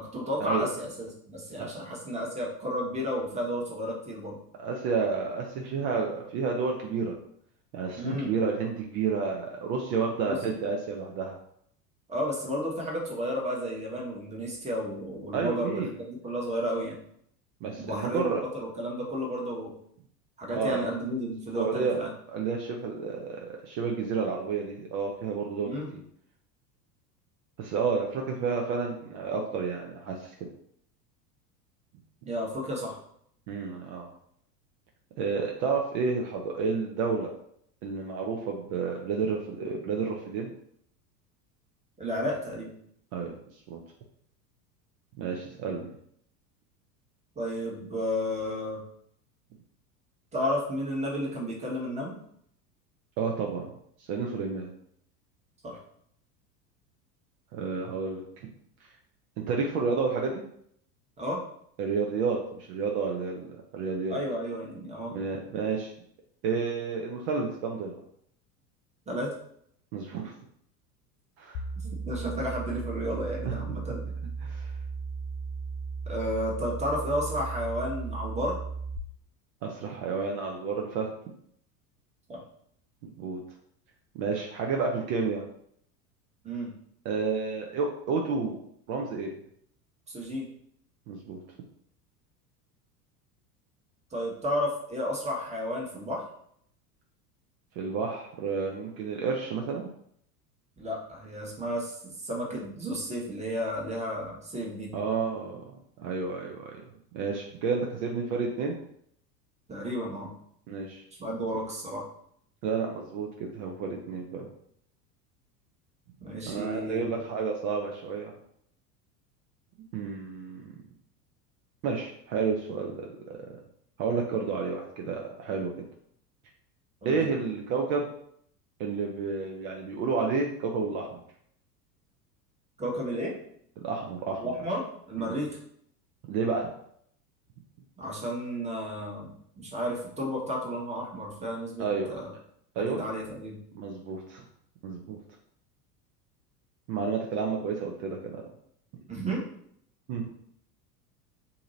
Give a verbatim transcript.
كنت متوقع يعني اسيا اساسا، بس يعني عشان حاسس ان اسيا قاره كبيره وفيها دول صغيره كتير برضه. آسيا آسيا فيها فيها دول كبيرة، يعني الصين امم. كبيرة، الهند كبيرة، روسيا واخدة بس تلت آسيا لوحدها. اه بس برضه في حاجات صغيره بقى زي اليابان واندونيسيا و- أيوة والمجر في، والحاجات دي كلها صغيره قوي يعني. بس البحرين المجر. وقطر والكلام ده كله برضه حاجات يعني اه قد ايد في دول تانية في السعودية العالم. اللي هي شبه ال- شبه الجزيرة العربية دي، اه فيها برضه دول كتير. امم. بس اه أفريقيا فيها فعلا أكتر، يعني حاسس كده. يا افريقيا صح. امم اه آه، تعرف ايه الحض... ايه الدولة اللي معروفة ببلاد الرف... بلاد الرافدين؟ العراق تقريبا. ايوه مظبوط. ماشي اسألني. طيب آه، تعرف مين النبي اللي كان بيكلم النمل؟ اه طبعا سيدنا سليمان. صح. أه هقول لك، انت ليك في الرياضة والحاجات دي؟ اه. الرياضيات مش الرياضة، اللي هي الرياضيات. ايوه ايوه يعني اهو. ما- ماشي. إيه المثلث كام ضلع؟ ثلاثة. مظبوط. مش محتاج حد ليه في الرياضة يعني ده عامة. آه طيب تعرف ايه أسرع حيوان على البر؟ أسرع حيوان على البر الفهد. صح. مظبوط. ماشي حاجة بقى في الكيمياء. امم. آه أو اتنين رمز ايه؟ أكسجين. مظبوط. طيب تعرف ايه أسرع حيوان في البحر؟ في البحر آه، ممكن القرش مثلا. لا هي اسمها س- سمكة ذو السيف اللي هي ليها سيف دي. اه ايوه ايوه ايوه ماشي كده، انت كسبني فرق اتنين. تقريبا اه. ماشي. مش بعد وراك الصراحة. لا لا مظبوط كده، هو فرق اتنين فعلا. انا عايز اجيب ماشي. لك حاجة صعبة شوية. مم. ماشي حلو السؤال ده ال- هقول لك برضه عليه واحد كده حلو كده. قول ايه لي. الكوكب اللي بي يعني بيقولوا عليه كوكب الاحمر؟ كوكب الايه؟ الاحمر احمر. الأحمر مم. المريخ. ليه بقى؟ عشان آه، مش عارف التربة بتاعته لونها أحمر فيها نسبة ايوه آه، حديد ايوه عالية تقريبا. مظبوط مظبوط. معلوماتك العامة كويسة قلت لك انا. مم.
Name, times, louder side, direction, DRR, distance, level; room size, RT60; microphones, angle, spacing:
voice 1, 0.0-4.4 8.0-8.3 10.3-10.4 12.1-17.0 17.8-19.7 20.4-22.1 25.6-25.9 32.2-33.0 42.0-42.7 47.3-48.8 50.3-52.2 55.6-55.8 61.2-61.4 64.1-65.1 69.1-69.3 71.8-74.0 76.1-78.6 82.3-82.4 86.4-86.7 90.1-90.5 94.1-96.2 100.8-104.9 109.7-110.3 111.2-112.0 116.2-117.1 127.0-127.2 132.8-133.3 134.4-135.6 138.0-142.3 142.8-143.6 149.1-149.4, equal, 15° right, -2 dB, 1.2 m, -32 dB
voice 2, 4.6-7.2 7.7-11.4 15.3-15.9 17.6-18.4 20.5-20.8 21.5-22.0 22.3-26.0 27.6-30.3 33.5-34.1 35.2-37.3 37.8-40.5 43.1-43.3 43.7-43.8 45.2-45.9 53.2-53.7 54.1-54.7 57.5-58.5 58.8-58.9 59.5-60.4 61.8-64.2 65.1-65.9 66.4-68.0 69.9-70.3 71.4-71.6 73.4-73.8 74.4-74.7 79.6-81.1 83.0-83.4 84.1-85.4 87.0-88.6 88.9-89.4 91.1-91.4 97.8-99.9 104.9-105.6 106.0-106.8 107.1-108.8 110.7-111.0 112.6-114.5 116.5-118.3 119.9-120.7 121.8-123.4 124.0-125.9 127.0-128.1 128.8-131.2 133.8-134.4 135.2-135.4 136.3-136.7 141.8-142.1 142.8-143.0 143.7-144.4 144.8-145.2 146.9-148.2 150.1-150.2, right 5 dB, 50° right, 0 dB, 0.7 m, -30 dB
sound 1, 71.5-79.0, right 4 dB, 35° left, 0.5 m, -36 dB
2.8 x 2.6 x 4.0 m, 0.68 s
hypercardioid pair, 85°, 48 cm